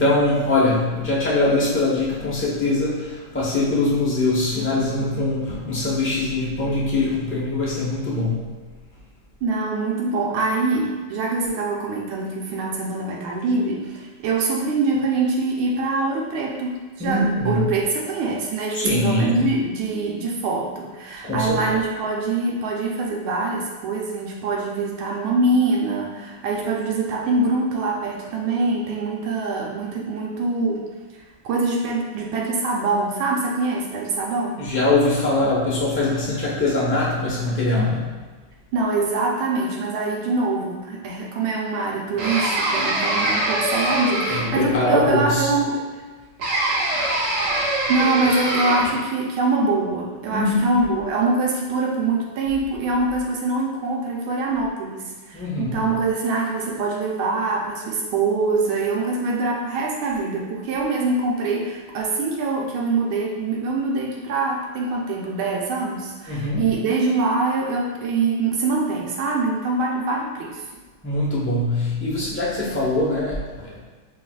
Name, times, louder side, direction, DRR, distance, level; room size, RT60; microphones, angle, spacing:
voice 1, 0.0-8.6 17.0-17.7 18.7-19.5 21.2-21.7 34.6-38.2 44.3-45.6 50.3-50.7 55.3-55.9 66.3-66.7 71.0-73.8, left 2 dB, 15° left, -7 dB, 0.4 m, -22 dB
voice 2, 9.4-30.8 31.4-34.6 38.7-45.9 47.9-70.6, right 3 dB, 85° right, -2 dB, 1.6 m, -24 dB
sound 1, 42.2-44.7 46.4-49.0, right 1 dB, 65° right, 1.6 m, -23 dB
5.6 x 3.5 x 2.4 m, 1.3 s
omnidirectional pair, 2.3 m